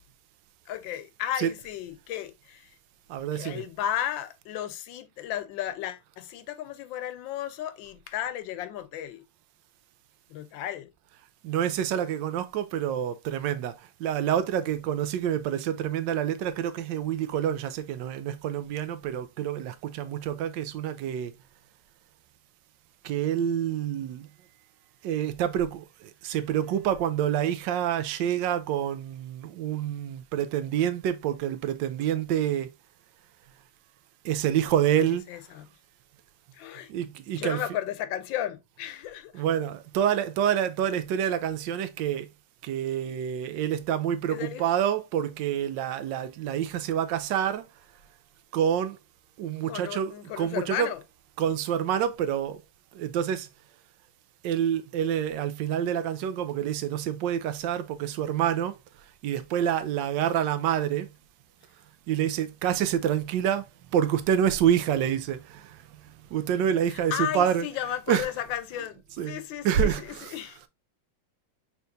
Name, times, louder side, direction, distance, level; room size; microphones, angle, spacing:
voice 1, 0.7-2.8 3.3-9.2 10.3-10.9 35.0-35.7 36.5-36.9 37.3-39.4 44.3-44.7 49.7-51.0 66.9-70.7, left 11 dB, 85° left, 1.4 m, -34 dB
voice 2, 3.1-3.6 11.4-21.3 23.0-24.3 25.0-32.7 34.2-35.3 36.9-37.6 39.3-42.3 42.6-47.7 48.5-49.0 49.4-50.9 51.4-52.6 52.9-53.5 54.4-58.8 59.2-61.1 62.1-65.8 66.3-67.7 68.1-68.3 69.2-69.4 69.6-70.3, right 9 dB, 75° right, 1.3 m, -27 dB
5.7 x 3.5 x 2.6 m
omnidirectional pair, 2.1 m